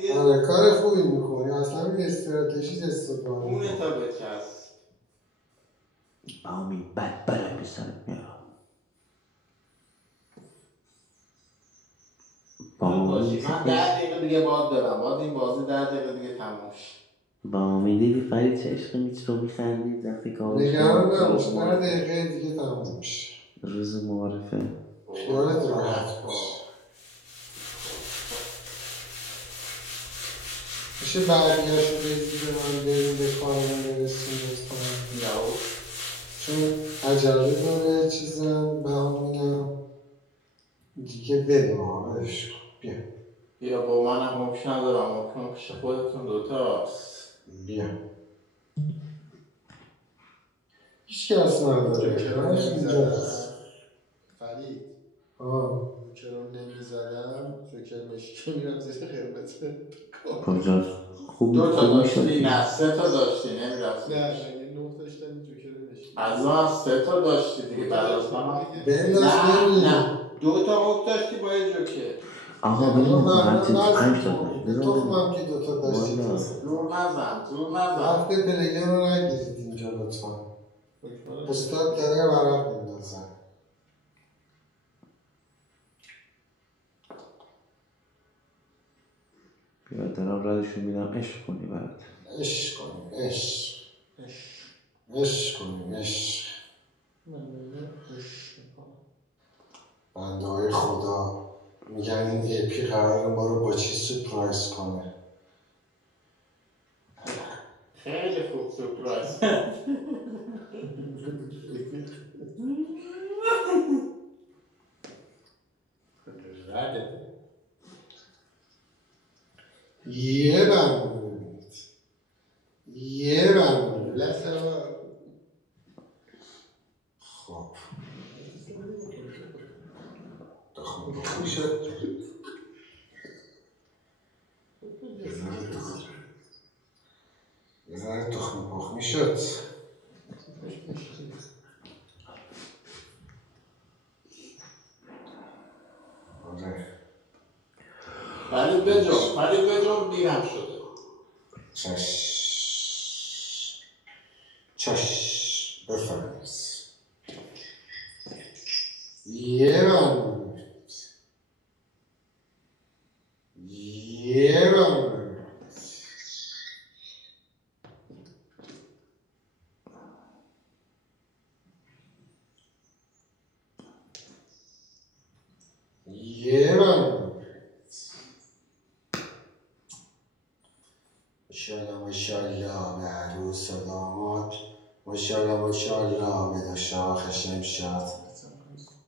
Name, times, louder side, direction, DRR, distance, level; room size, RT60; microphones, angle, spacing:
voice 1, 0.1-3.8 20.4-23.4 25.1-26.6 31.0-35.0 36.4-36.7 37.0-39.7 41.0-43.0 45.7-45.8 47.5-47.9 51.1-53.1 55.4-55.7 68.8-70.0 72.9-76.9 77.9-80.4 81.5-83.3 92.3-93.8 95.1-96.6 100.1-101.3 101.9-105.1 107.2-107.6 120.0-121.8 122.9-124.1 127.2-127.9 130.7-131.7 133.2-133.3 135.2-136.0 137.9-139.7 146.4-146.8 148.9-149.3 151.7-153.7 154.1-154.2 154.8-156.8 157.6-157.7 159.3-160.5 160.9-161.1 163.6-165.4 165.8-166.2 176.1-177.3 177.9-178.2 181.5-184.4 185.1-188.0, equal, 10° right, -7 dB, 2.4 m, -25 dB
voice 2, 3.4-4.7 12.8-16.9 25.1-26.6 27.8-28.4 35.1-35.6 43.6-47.2 61.5-64.2 66.2-68.6 69.1-70.0 70.4-72.1 76.6-78.2 107.2-107.4 108.0-109.6 109.9-110.9 112.6-114.0 148.5-150.8 157.2-158.3 158.7-159.3, equal, 35° right, -5 dB, 1.2 m, -26 dB
voice 3, 6.4-8.4 12.8-13.9 17.4-22.0 23.6-24.7 27.5-27.7 35.5-35.6 48.8-48.9 60.5-60.8 61.2-62.6 72.2-75.2 75.8-76.4 89.9-92.1 107.2-107.4 117.8-118.0 126.4-126.6 127.9-128.6 129.9-130.4 140.6-140.7 141.8-141.9 142.3-143.0 144.3-144.7 145.1-146.2 147.8-148.7 149.4-150.4 150.8-151.1 151.5-151.6 169.9-170.1 178.1-178.2, left 1 dB, 15° left, 0 dB, 0.6 m, -28 dB
sound 1, 26.9-38.5 38.9-39.0, left 2 dB, 35° left, 2.3 m, -37 dB
voice 4, 51.8-53.5 54.4-54.8 56.0-59.7 60.1-60.6 64.0-66.7 67.7-69.8 72.7-73.4 73.9-74.0 76.2-77.8 79.3-79.4 81.0-82.4 94.2-94.7 97.2-98.9 102.3-102.6 108.9-109.3 110.8-112.5 112.9-113.4 115.0-115.1 116.2-117.3 123.6-125.4 128.3-129.6 131.0-131.7 132.0-132.3 132.7-133.1 134.8-136.2 138.7-139.3 140.5-141.3 155.9-156.0 158.3-158.5 165.6-165.8 166.1-167.3 168.1-168.2 168.6-168.8 174.2-175.0 184.5-184.6 187.9-188.9, equal, 50° right, -3 dB, 2.0 m, -36 dB
6.9 x 4.8 x 4.3 m, 0.97 s
head